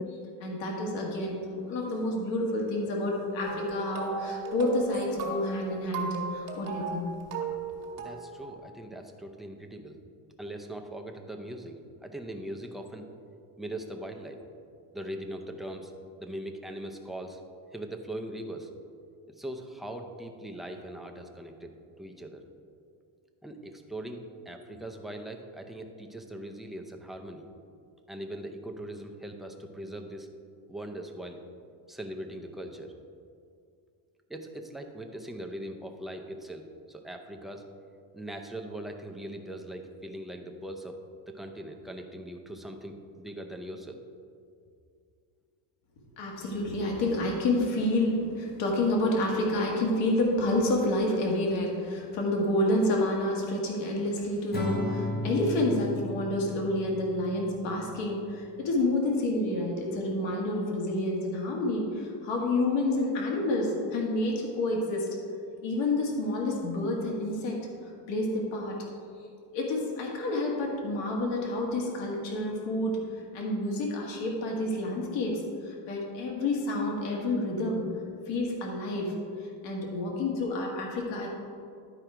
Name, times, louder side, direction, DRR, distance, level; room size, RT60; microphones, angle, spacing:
voice 1, 0.1-7.1 46.2-65.1 65.6-67.6 68.1-68.8 69.5-73.0 73.3-77.8 78.3-79.1 79.4-81.3, left 1 dB, 70° left, -1 dB, 1.8 m, -29 dB
sound 1, 3.4-8.6, right 4 dB, 60° right, 1.5 m, -37 dB
voice 2, 8.0-10.0 10.4-13.1 13.6-14.4 14.9-15.9 16.2-17.4 17.7-18.7 19.3-22.4 23.4-27.5 28.1-30.3 30.7-31.4 31.9-32.9 34.3-37.7 38.1-41.0 41.3-44.0, right 1 dB, ahead, 3 dB, 0.5 m, -40 dB
Acoustic guitar / Strum, 54.5-57.9, left 1 dB, 20° left, 0.9 m, -34 dB
11.0 x 4.9 x 4.5 m, 2.3 s
cardioid pair, 135°, 46 cm